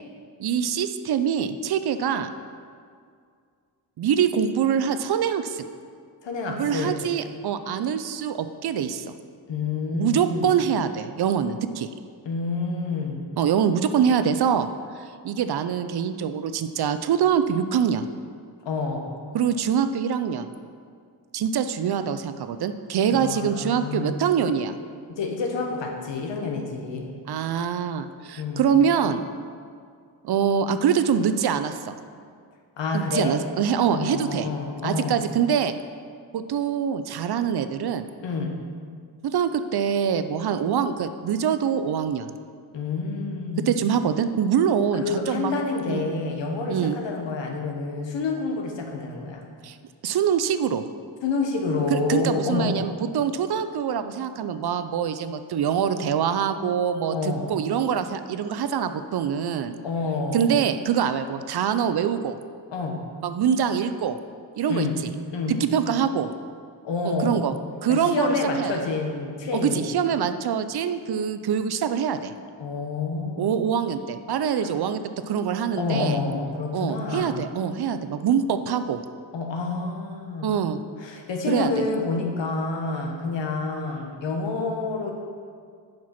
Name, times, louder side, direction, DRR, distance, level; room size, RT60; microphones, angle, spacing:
voice 1, 0.4-2.3 4.0-5.6 6.5-9.0 9.9-11.9 13.4-14.7 15.2-18.1 19.3-20.5 21.3-24.8 27.3-29.2 30.2-31.9 32.9-34.5 34.8-35.7 36.3-38.1 39.2-42.3 43.7-45.5 45.9-46.0 46.7-47.0 49.6-49.8 50.0-50.8 51.9-59.7 60.3-62.4 63.2-64.2 64.6-64.9 65.6-66.3 67.0-67.5 67.8-68.7 69.5-72.3 73.4-75.0 75.3-76.2 76.7-79.0 80.4-80.8 81.5-81.7, right 8 dB, 55° right, 10 dB, 0.6 m, -24 dB
voice 2, 6.2-7.0 9.5-10.6 12.2-13.3 18.6-19.1 23.1-24.1 25.1-27.1 28.4-28.6 32.8-33.4 33.9-35.2 38.2-38.6 42.7-43.8 45.0-49.4 51.2-52.8 57.1-57.5 59.8-60.5 62.7-63.0 64.7-65.0 65.3-65.6 66.8-67.4 67.9-69.9 72.6-73.7 74.6-74.7 75.8-77.4 79.3-80.5 81.0-85.1, left 3 dB, 70° left, 2 dB, 1.4 m, -28 dB
7.4 x 6.0 x 5.8 m, 2.1 s
cardioid pair, 95°, 45 cm